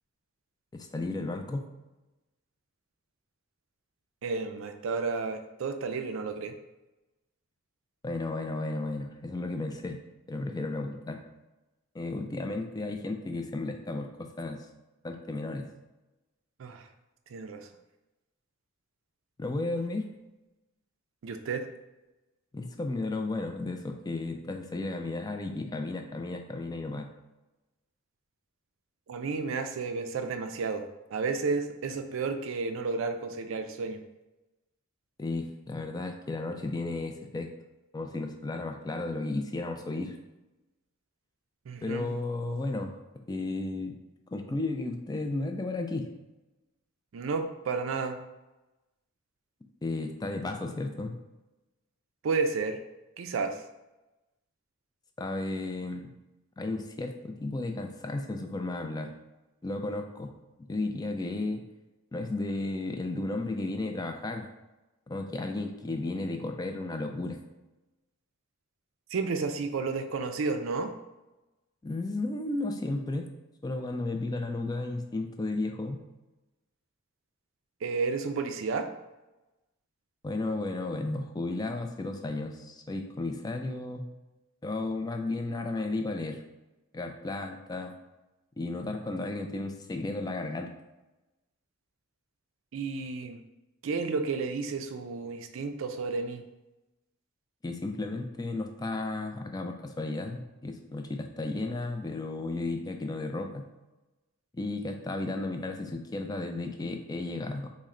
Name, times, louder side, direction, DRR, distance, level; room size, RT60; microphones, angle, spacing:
voice 1, 0.7-1.7 8.0-10.0 10.3-11.2 11.9-14.7 15.0-15.7 19.4-20.1 22.5-27.1 35.2-37.5 37.9-40.2 41.8-43.0 43.3-43.9 44.3-46.1 49.8-51.2 55.2-56.1 56.6-59.1 59.6-60.3 60.6-61.6 62.1-64.5 65.1-67.4 71.8-73.3 73.6-76.0 80.2-84.0 84.6-86.4 86.9-87.9 88.6-90.7 97.6-103.7 104.5-107.7, left 2 dB, 20° left, 5 dB, 0.3 m, -33 dB
voice 2, 4.2-6.6 16.6-16.9 17.3-17.7 21.2-21.7 29.1-34.0 41.7-42.1 47.1-48.2 52.2-52.8 53.2-53.6 69.1-70.9 77.8-78.9 92.7-93.4 93.8-96.4, right 4 dB, 65° right, 7 dB, 0.4 m, -32 dB
4.2 x 2.1 x 3.6 m, 1.0 s
head